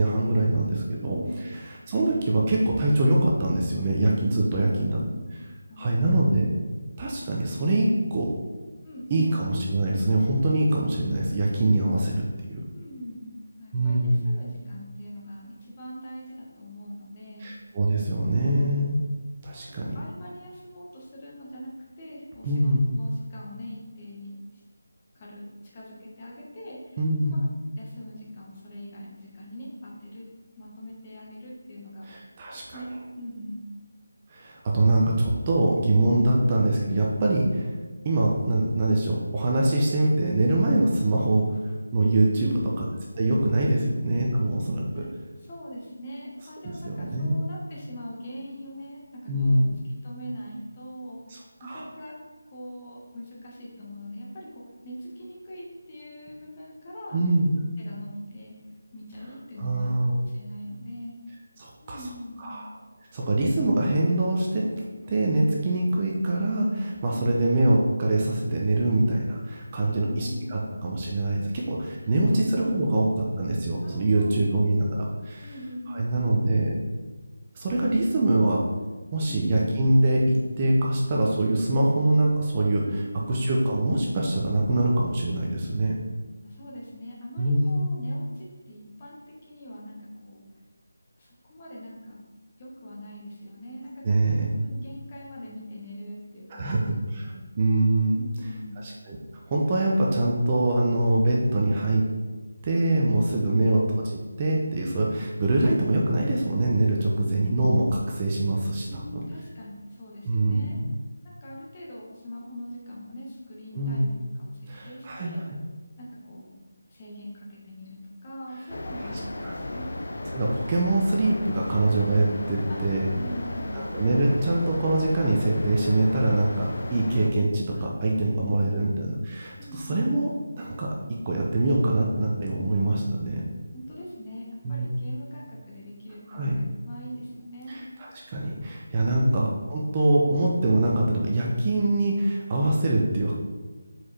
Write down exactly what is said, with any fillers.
はんぐらいなんですけど、その時は結構体調良かったんですよね。夜勤、ずっと夜勤だ。はい、なので確かにそれ一個いいかもしれないですね。本当にいいかもしれないです。夜勤に合わせるっていう。うん、やっぱり休む時間っていうのが一番大事だと思うので、そうですよね。確かに。合間に休もうとするのじゃなくて、お仕事うん。の時間をね、一定に軽く近づけてあげて、うん。まあ、休む時間をそれ以外の時間にね、当てる、まとめてあげるっていうのが、ね、確かに。うんうん。あとなんかちょっと疑問だったんですけど、やっぱり今な、なんでしょう、お話ししてみて、寝る前のスマホの YouTube とかって絶対良くないですよね、多分おそらく。そうですね。まあそうですよでもなんかそうなっね。てしまう原因をね、なんかうん。こう突き止めないとそっなかなか。かこう難しいと思うので、やっぱりこう寝つきにくいっていう部分からうん。手が伸びて見ちゃうっていうあのもあるかもしれあ、ないので、そっかそっうんうんか。そっか、リズムが変動してて寝つきにくいから、まあそれで目を疲れさせて寝るみたいな感じの意識があったかもしれないです。結構寝落ちすることが多かったんですよ。その YouTube を見ながら。うんうんうん。はい、なので、それがリズムはもし夜勤で一定化したら、そういうスマホのなんかそういう悪習慣ももしかしたらなくなるかもしれないですね。そうですね。あまりこううん寝落ちって一般的にはなんかこうそこまでなんか良くはないですよね。なんかちょっと十ね分限界まで見て寝るっていう感じなので。え。ううんうんん、うん。確かに。本当はやっぱちゃんとあのベッドに入って、もうすぐ目を閉じてっていう、そういうブルーライトも良くないですもんね。寝る直前に脳も覚醒しますし、多分。確かにそうでうすよね。ん。なんかある程度スマホの時間もね、スクリーンタイムうん。とかを設定して、はいはい。なんかこう制限かけてみるとか、そういうのもいいかもですね。それがポケモンスリープが彼女がやってあ、うんうて、ん。なんか寝る、ちゃんとこの時間に設定して寝たらなんかいい経験値とかアイテムがもらえるみたいな。ちょっとそれもなんか一個やってみようかなってなんか今思いましたね。本当ですね。やっぱりうん。ゲーム感覚でできるっていうはい。のが一番いいですよね。確かに。いや、なんか本当思ってもなかったというか、夜勤に合わせるっていう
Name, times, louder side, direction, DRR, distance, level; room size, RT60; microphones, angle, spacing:
voice 1, 0.0-1.2 1.5-5.0 5.8-6.5 7.0-8.3 9.1-12.2 12.5-12.6 13.7-14.2 17.4-19.0 19.4-19.9 22.4-22.8 27.0-27.4 32.1-32.8 34.3-37.7 38.0-41.4 41.9-42.5 43.2-44.9 46.8-47.4 49.3-49.8 51.3-51.4 51.6-51.8 57.1-57.6 59.6-60.2 61.6-62.0 62.4-62.6 63.1-64.7 65.1-75.5 75.9-76.7 77.6-78.6 79.1-83.0 83.3-85.9 87.4-87.8 94.0-94.5 96.5-97.3 97.6-98.2 98.8-99.2 99.5-102.1 102.6-109.2 110.2-110.9 113.8-114.1 114.7-115.6 119.4-119.5 120.3-123.1 123.7-133.4 134.6-134.9 136.3-136.6 138.0-143.3, right 2 dB, 25° right, -3 dB, 0.7 m, -24 dB
voice 2, 0.9-1.5 4.5-5.2 5.7-6.4 8.8-9.4 12.7-13.3 13.6-17.5 18.3-18.7 19.5-19.6 19.9-21.7 22.0-24.4 25.1-25.5 25.7-27.0 27.3-27.5 27.7-30.3 30.6-32.2 32.7-33.7 41.0-41.2 42.3-42.7 43.7-44.2 44.9-45.1 45.4-49.6 50.0-52.1 52.5-57.2 57.5-58.5 58.9-61.2 61.8-62.6 67.1-67.5 69.8-70.6 72.2-72.4 73.8-74.6 75.4-76.3 79.2-79.5 83.2-83.4 86.4-90.4 91.2-92.2 92.6-93.9 94.3-97.4 98.1-98.8 108.9-110.8 111.4-115.4 116.0-116.6 116.9-120.0 122.7-123.8 127.3-127.9 128.1-128.9 129.6-130.1 133.7-137.8 139.0-139.4, equal, 30° left, -5 dB, 1.5 m, -41 dB
sound 1, 118.7-127.3, left 1 dB, 60° left, 0.7 m, -35 dB
4.8 x 4.7 x 4.2 m, 1.3 s
figure-of-eight pair, 165°, 0 cm